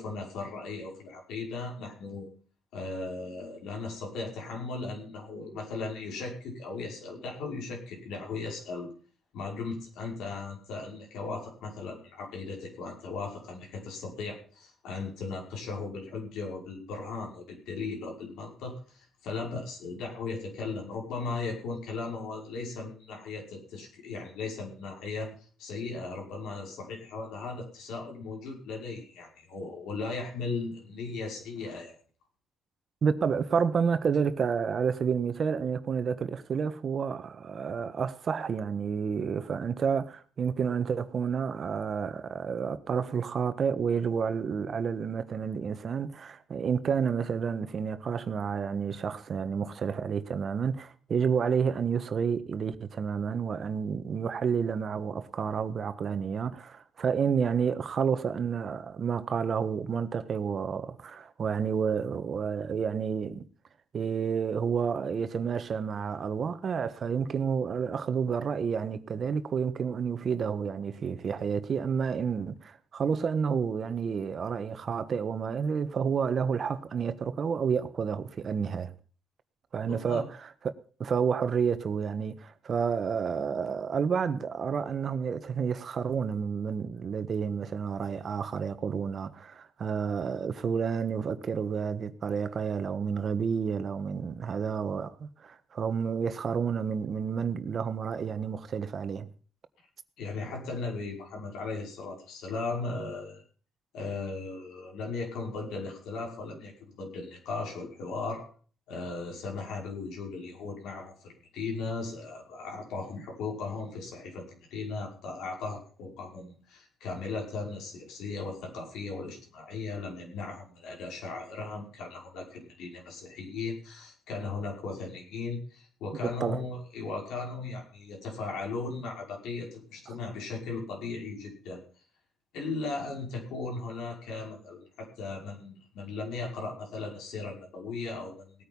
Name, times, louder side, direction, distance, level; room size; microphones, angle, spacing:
voice 1, 0.0-2.3 2.7-8.9 9.3-25.3 25.6-31.9 79.9-80.3 100.2-103.4 103.9-108.5 108.9-131.8 132.5-138.6, left 3 dB, 85° left, 5.6 m, -37 dB
voice 2, 33.0-63.5 63.9-78.9 79.7-80.3 80.6-80.7 81.0-99.3 126.2-126.6 130.1-130.2, right 6 dB, 50° right, 1.4 m, -30 dB
18.5 x 9.3 x 5.6 m
cardioid pair, 90°, 0 cm